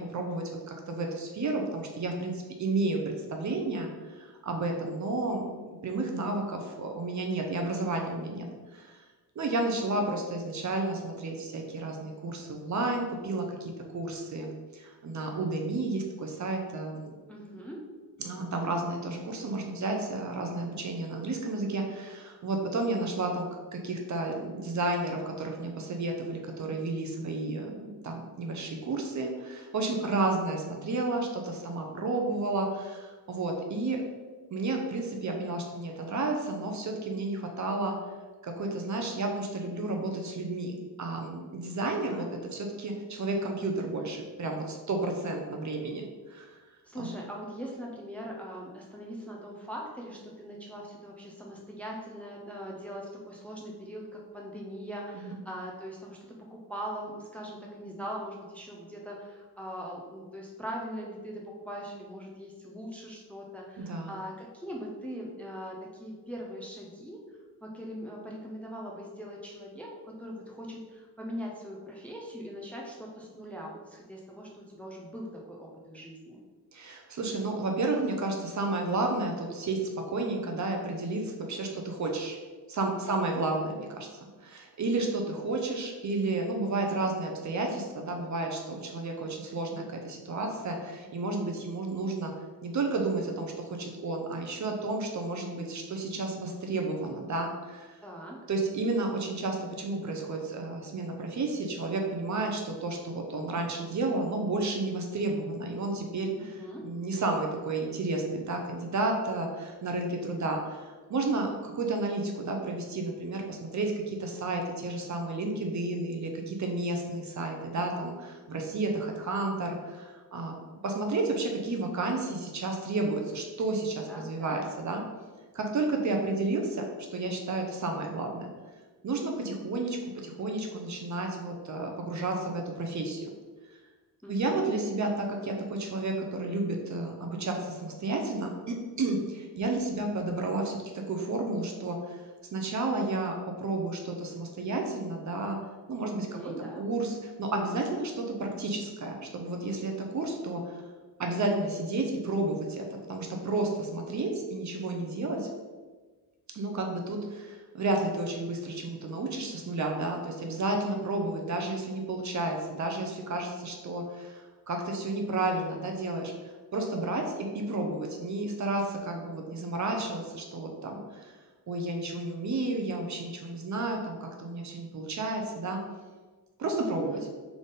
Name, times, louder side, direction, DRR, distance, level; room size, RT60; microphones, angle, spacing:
voice 1, 0.0-9.0 9.4-17.2 18.2-34.0 34.5-38.0 38.4-40.7 41.0-42.2 42.5-46.6 46.9-47.1 55.1-55.4 63.8-64.1 76.7-79.8 80.1-82.4 82.7-84.1 84.4-92.3 92.6-98.0 98.5-106.3 106.8-120.6 120.8-125.0 125.5-128.5 129.0-133.3 134.3-142.2 142.5-143.3 143.6-145.6 145.9-150.8 151.2-155.5 156.5-171.3 171.7-175.8 176.6-177.2, right 2 dB, 45° right, 2 dB, 0.6 m, -32 dB
voice 2, 17.3-17.8 42.0-42.3 46.9-67.2 67.6-76.4 83.0-83.5 98.0-98.4 106.4-106.9 124.1-124.6 134.2-134.6 146.3-146.8 176.8-177.3, equal, 5° left, -2 dB, 0.5 m, -41 dB
3.7 x 3.5 x 4.0 m, 1.3 s
wide cardioid pair, 170°, 39 cm